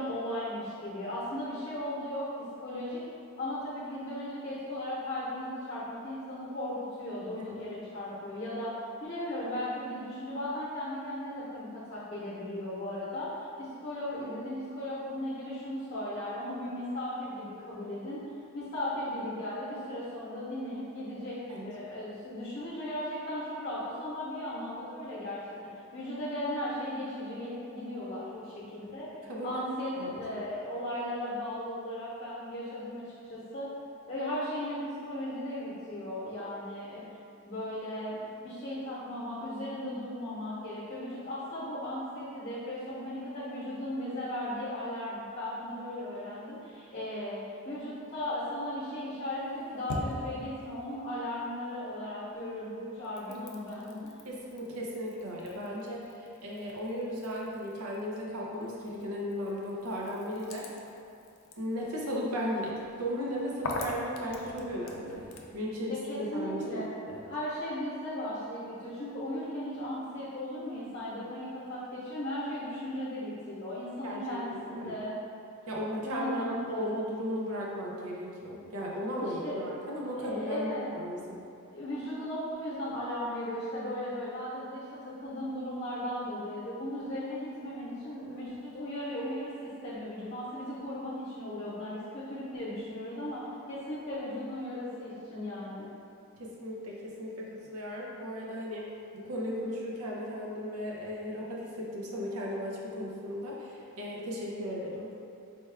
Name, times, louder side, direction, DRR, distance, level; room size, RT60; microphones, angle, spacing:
voice 1, 0.0-3.0 3.4-18.2 18.5-25.4 25.9-29.1 29.4-33.0 33.3-33.7 34.1-37.0 37.4-54.1 65.9-66.8 67.3-75.2 75.8-76.9 79.2-79.6 80.1-80.9 81.6-95.9, left 1 dB, 35° left, -9 dB, 0.8 m, -37 dB
voice 2, 29.3-29.6 30.0-30.4 54.3-56.0 56.4-60.8 61.6-62.7 63.0-65.3 65.5-67.2 74.0-74.9 75.7-81.4 96.4-98.9 99.1-105.1, equal, 85° right, -3 dB, 0.6 m, -36 dB
sound 1, 49.3-52.0 52.3-65.6, left 2 dB, 75° left, 0.4 m, -44 dB
4.3 x 2.3 x 3.3 m, 2.6 s
head